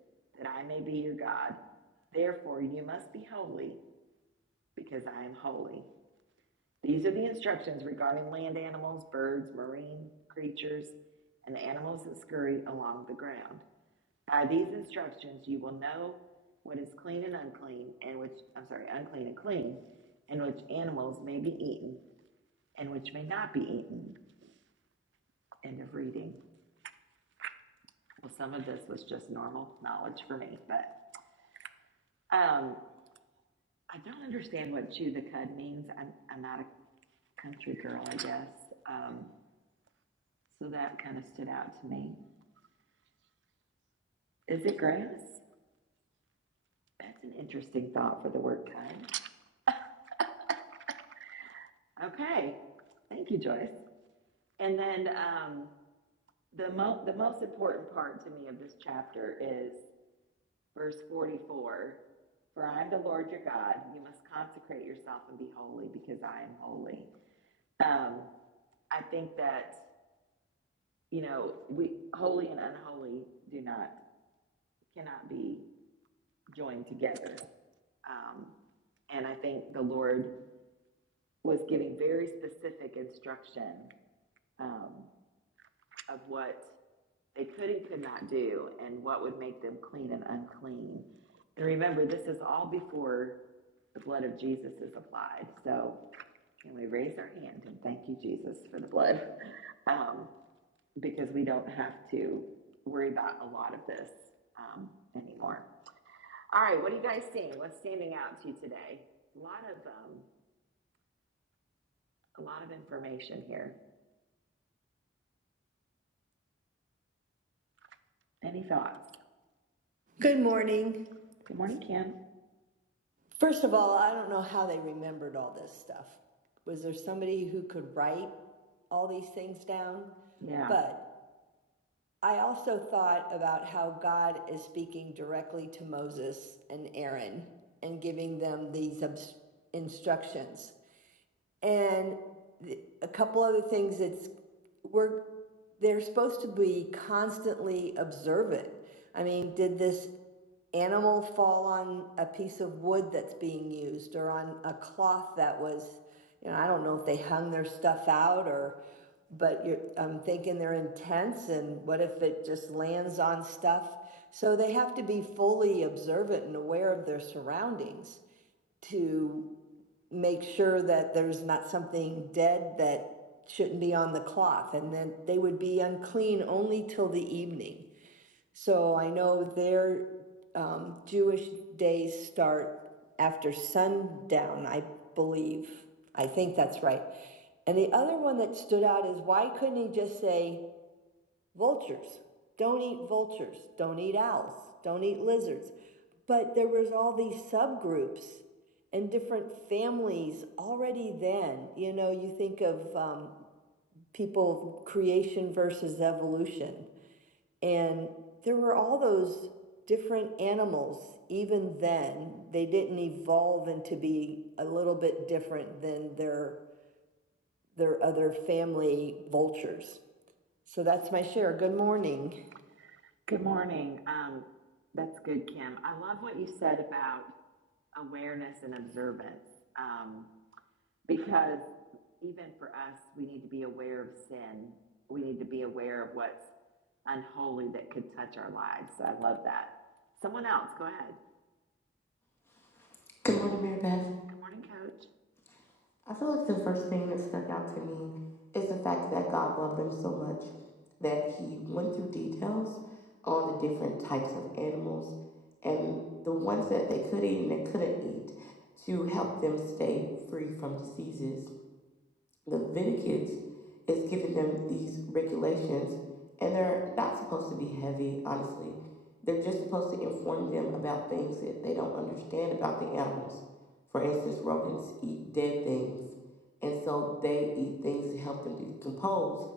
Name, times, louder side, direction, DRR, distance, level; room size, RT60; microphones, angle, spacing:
voice 1, 0.3-1.6 2.1-3.8 4.8-5.9 6.8-10.8 11.4-13.6 14.3-16.2 16.6-18.3 18.5-19.8 20.3-22.0 22.7-24.1 24.4-24.5 25.6-26.4 27.4-27.5 28.2-30.9 31.6-31.7 32.3-32.8 33.9-36.7 37.4-38.5 38.8-39.3 40.6-42.2 44.5-45.2 47.0-49.3 49.7-49.9 50.2-51.7 52.0-52.6 53.1-53.7 54.6-55.7 56.5-59.7 60.8-62.0 62.6-67.0 67.8-68.3 68.9-69.7 71.1-73.9 75.0-75.6 76.5-77.5 78.0-78.5 79.1-80.3 81.4-83.9 84.6-85.1 85.9-86.6 87.4-91.0 91.6-93.3 93.9-96.2 96.6-100.3 101.0-102.5 102.9-104.1 104.6-105.6 106.1-109.0 109.3-110.2 112.3-113.7 118.4-119.0 121.4-122.1 130.4-130.8 222.8-223.0 223.3-224.5 224.9-227.2 227.9-229.4 229.7-230.3 231.1-231.6 232.2-234.7 235.1-236.4 237.1-239.7 240.2-241.2 244.4-245.0, right 4 dB, 90° right, 14 dB, 0.6 m, -35 dB
voice 2, 120.2-121.0 123.4-126.0 126.7-128.3 128.9-130.1 130.7-130.9 132.2-136.4 136.7-137.4 137.8-139.3 139.7-140.7 141.6-142.2 142.6-144.1 144.9-145.1 145.8-148.7 149.1-150.1 150.7-155.8 156.4-158.8 159.3-163.8 164.3-168.1 168.8-169.4 170.1-173.0 173.5-177.8 178.6-180.0 180.5-182.7 183.2-184.9 185.2-185.8 186.1-187.3 187.7-190.6 191.6-192.0 192.6-194.5 194.8-195.6 196.3-198.1 198.9-203.3 204.1-206.8 207.6-208.1 208.4-209.4 209.9-211.0 211.3-216.5 217.8-220.0 220.8-222.4, right 3 dB, 45° right, 11 dB, 0.8 m, -30 dB
voice 3, 243.2-244.0 246.1-248.1 248.5-250.5 251.0-252.8 253.2-255.1 255.6-258.5 258.8-260.0 260.3-261.4 262.5-263.3 263.9-265.9 266.4-268.7 269.2-273.4 273.9-276.0 276.6-279.4, equal, 15° left, 0 dB, 1.8 m, -32 dB
13.0 x 8.9 x 6.0 m, 1.2 s
head